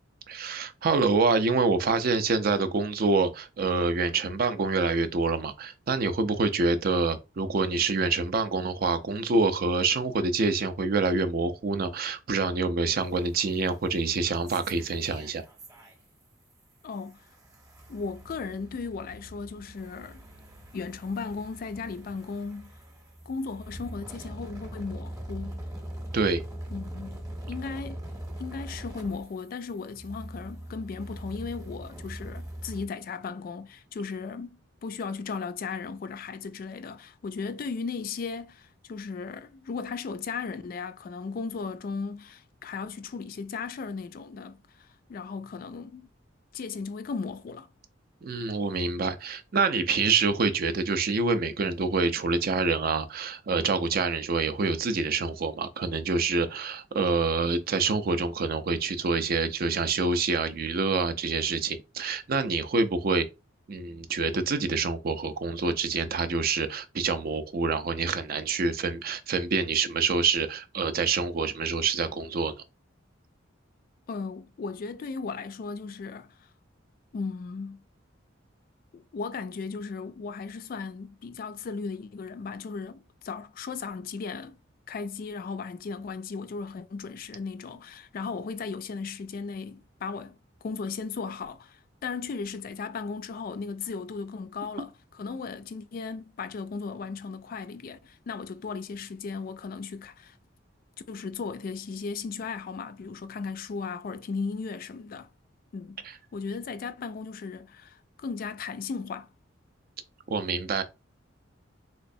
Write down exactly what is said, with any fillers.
Hello 啊，因为我发现现在的工作，呃，远程办公越来越多了嘛，那你会不会觉得，如果你是远程办公的话，工作和生活的界限会越来越模糊呢？不知道你有没有相关的经验或者一些想法可以分享一下？哦，我个人对于我来说，就是远程办公，在家里办公，工作和生活的界限会不会被模糊？对，嗯，应该应该是会模糊的，但是我的情况可能跟别人不同，因为我就是自己在家办公，就是不需要去照料家人或者孩子之类的。我觉得对于那些就是如果他是有家人的呀，可能工作中还要去处理一些家事儿那种的，然后可能界限就会更模糊了。嗯，我明白。那你平时会觉得，就是因为每个人都会除了家人啊，呃，照顾家人之外，也会有自己的生活嘛？可能就是，呃，在生活中可能会去做一些，就像休息啊、娱乐啊这些事情。那你会不会，嗯，觉得自己的生活和工作之间它就是比较模糊，然后你很难去分分辨你什么时候是呃在生活，什么时候是在工作呢？呃，我觉得对于我来说，就是嗯，我感觉就是我还是算比较自律的一个人吧，就是早说早上几点开机，然后晚上几点关机，我就是很准时的那种。然后我会在有限的时间内把我工作先做好。但是确实是在家办公之后，那个自由度就更高了。可能我今天把这个工作完成的快了一点，那我就多了一些时间，我可能去看，就是做我的一些兴趣爱好嘛，比如说看看书啊，或者听听音乐什么的。嗯，我觉得在家办公就是更加弹性化。我明白。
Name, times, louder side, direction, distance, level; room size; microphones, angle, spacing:
voice 1, 0.3-15.4 26.1-26.4 48.2-63.3 63.7-72.5 110.3-110.8, right 4 dB, 50° right, 0.4 m, -26 dB
sound 1, 13.0-16.2 16.5-32.9, right 1 dB, 20° right, 0.8 m, -42 dB
voice 2, 16.8-17.2 17.9-20.2 20.7-22.7 23.3-25.6 26.7-27.2 27.5-28.0 28.4-46.1 46.5-47.7 74.1-76.4 77.1-77.8 78.9-84.6 84.9-100.4 101.1-105.3 105.7-106.0 106.3-109.3, left 4 dB, 45° left, 0.3 m, -36 dB
3.3 x 3.0 x 2.6 m
head